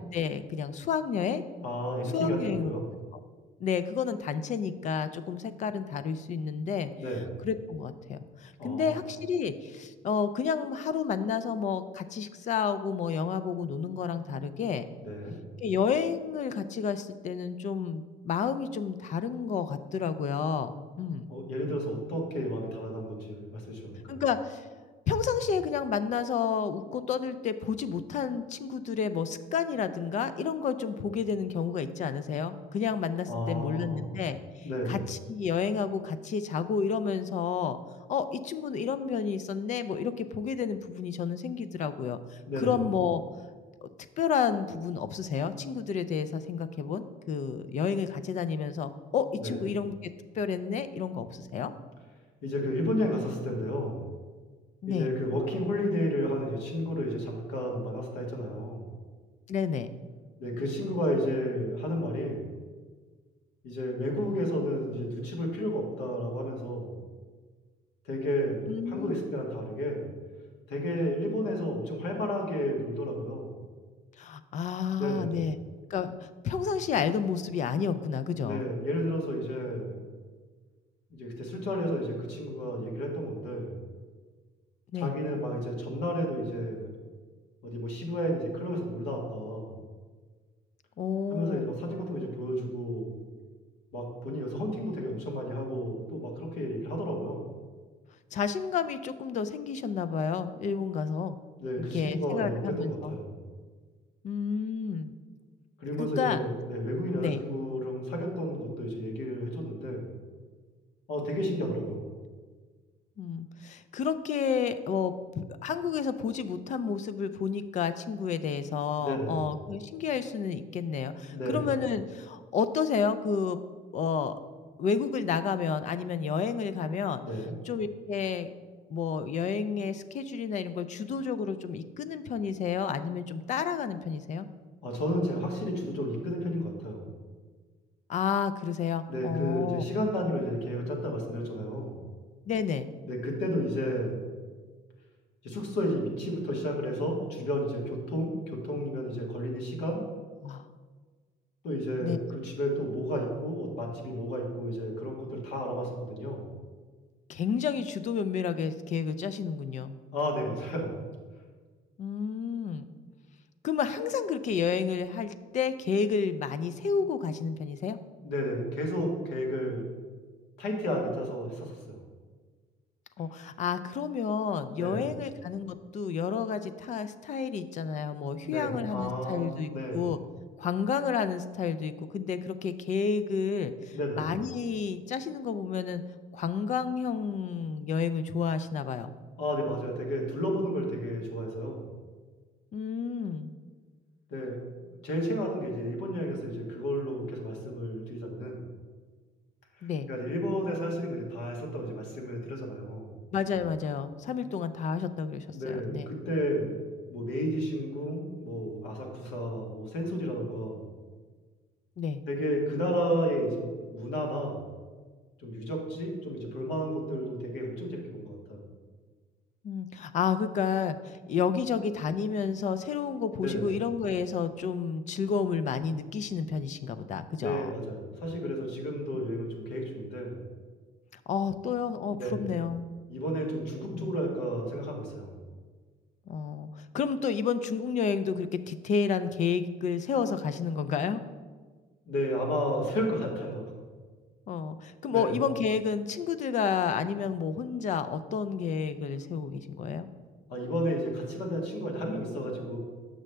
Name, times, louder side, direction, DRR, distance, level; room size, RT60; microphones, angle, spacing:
voice 1, 0.1-1.4 2.1-2.8 3.6-6.9 7.4-14.8 15.6-20.7 21.0-21.3 24.1-24.7 25.1-37.8 38.1-43.2 43.8-43.9 44.2-49.9 50.3-51.7 54.8-55.1 59.5-59.9 68.7-69.1 74.2-75.6 75.9-76.2 76.4-78.7 84.9-85.1 91.0-91.7 98.3-101.4 101.8-103.1 104.2-105.1 106.0-106.4 107.2-107.4 113.2-123.6 123.9-124.3 124.8-127.2 127.7-128.5 128.9-134.5 138.1-139.8 142.5-142.9 150.4-150.7 152.0-152.2 157.3-159.9 162.0-162.9 163.6-168.0 173.2-180.2 180.6-186.0 186.3-189.1 192.7-193.5 199.8-200.1 203.3-206.1 212.0-212.2 219.6-227.7 231.3-232.9 233.9-234.2 236.3-241.2 244.5-250.1, left 6 dB, 45° left, 12 dB, 0.4 m, -31 dB
voice 2, 1.6-2.9 7.0-7.3 8.6-8.9 15.0-15.3 21.3-24.2 33.3-34.1 34.6-35.0 42.5-42.8 49.4-49.6 52.4-54.1 54.9-58.9 60.4-62.5 63.6-67.0 68.0-70.1 70.7-73.6 75.0-75.4 78.4-80.0 81.1-83.8 84.9-86.9 87.6-89.7 91.3-93.2 93.9-97.4 101.6-103.4 105.8-110.1 111.1-112.1 119.0-119.4 121.3-121.6 127.2-127.5 134.8-137.1 139.1-142.1 143.1-144.2 145.4-150.0 151.6-156.5 160.1-161.0 168.2-169.9 170.6-172.0 174.7-175.1 178.4-180.1 183.9-184.3 189.4-191.9 194.3-194.6 194.8-198.7 199.8-203.1 205.5-206.8 207.1-210.9 212.3-214.6 215.4-218.7 223.4-223.7 227.4-230.4 232.1-232.5 233.1-235.4 242.1-243.7 245.1-245.4 250.5-252.8, equal, 85° left, 0 dB, 1.4 m, -32 dB
6.4 x 6.2 x 3.3 m, 1.4 s
cardioid pair, 110°, 17 cm